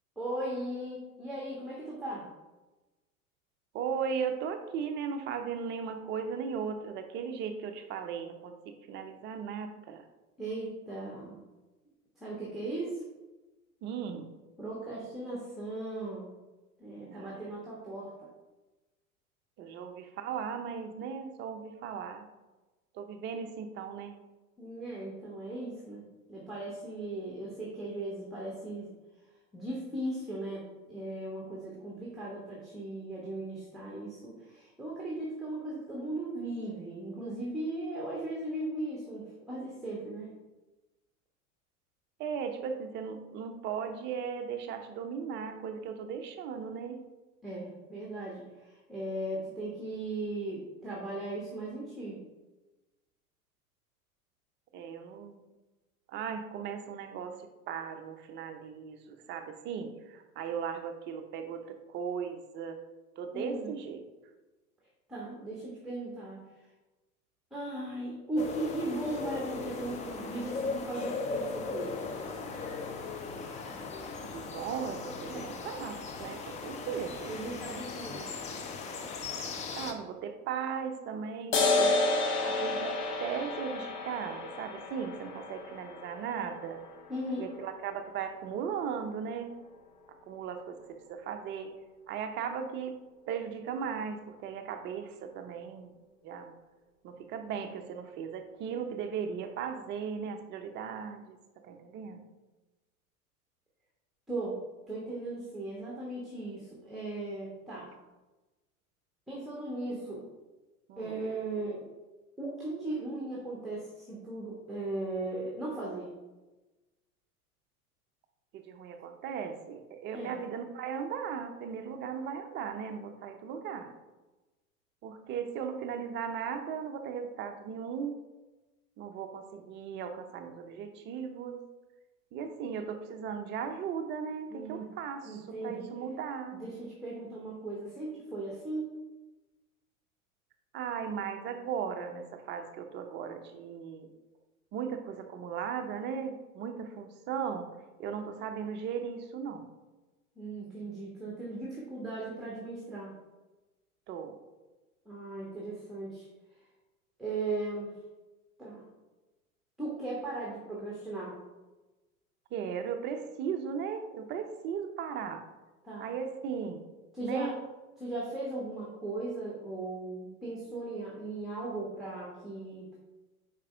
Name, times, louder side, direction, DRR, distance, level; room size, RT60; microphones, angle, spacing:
voice 1, 0.2-2.3 10.4-11.4 12.2-13.0 14.6-16.3 16.8-18.3 24.6-28.9 29.5-40.3 47.4-52.2 63.3-63.7 65.1-66.4 67.5-72.0 75.3-75.5 76.9-78.4 87.1-87.5 104.3-104.6 104.9-107.9 109.3-110.2 111.0-111.8 112.4-116.1 120.1-120.4 134.5-134.9 135.2-135.9 136.5-139.0 150.4-153.2 155.0-156.3 157.2-158.0 158.6-158.8 159.8-161.4 165.8-166.1 167.1-167.5 168.0-173.0, right 2 dB, ahead, -4 dB, 1.4 m, -37 dB
voice 2, 3.7-8.5 8.9-10.0 13.8-14.3 17.0-17.4 19.6-22.3 22.9-24.2 42.2-47.0 54.7-55.4 56.1-57.4 57.7-62.8 63.2-64.0 74.2-77.4 79.3-82.0 82.4-86.8 87.4-89.5 90.3-91.7 92.1-93.0 93.3-95.9 96.2-96.5 97.0-101.4 101.6-102.2 109.9-110.3 110.9-111.2 118.5-123.9 125.0-128.1 129.0-131.6 132.3-136.6 140.7-144.1 144.7-147.7 148.0-149.7 154.1-154.4 162.5-165.4 166.0-166.8 167.2-167.6, right 7 dB, 25° right, 6 dB, 0.6 m, -37 dB
sound 1, 68.4-79.9, left 4 dB, 15° left, 0.5 m, -38 dB
sound 2, 81.5-88.5, left 2 dB, 45° left, 1.5 m, -31 dB
8.3 x 5.1 x 3.4 m, 1.1 s
figure-of-eight pair, 90°, 44 cm